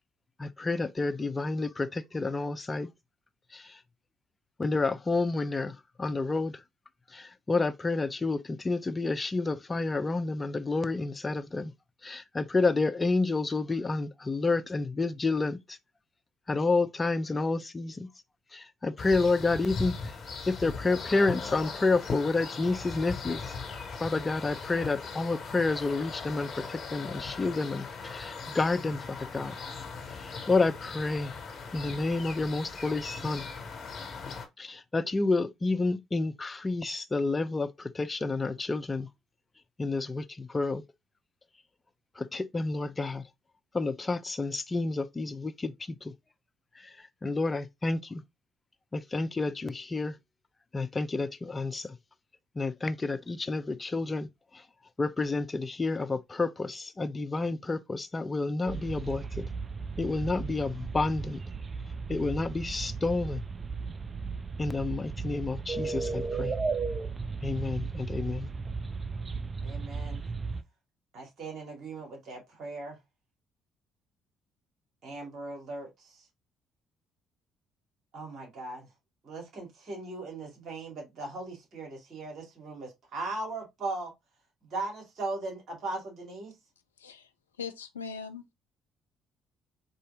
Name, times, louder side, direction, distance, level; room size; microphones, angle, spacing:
voice 1, 0.4-2.9 3.5-3.8 4.6-6.6 7.1-11.7 12.0-15.8 16.5-18.1 18.5-20.2 20.5-23.4 24.0-29.5 30.1-31.3 31.7-33.4 34.6-39.1 39.8-40.8 42.2-43.2 43.7-46.1 46.8-48.2 48.9-50.2 50.7-51.9 52.6-54.6 55.0-59.5 60.0-61.4 62.1-63.4 64.6-66.5 67.4-68.5, left 3 dB, 25° left, 0.5 m, -30 dB
sound 1, 19.0-34.5, left 5 dB, 45° left, 1.5 m, -39 dB
morning doves raw, 58.7-70.6, right 4 dB, 35° right, 0.5 m, -35 dB
voice 2, 69.6-70.2 71.1-73.0 75.0-76.2 78.1-78.9 79.2-84.1 84.6-86.5, right 2 dB, 50° right, 2.4 m, -38 dB
voice 3, 87.0-87.3 87.6-88.5, left 6 dB, 85° left, 0.4 m, -40 dB
4.3 x 2.7 x 3.5 m
figure-of-eight pair, 45°, 0 cm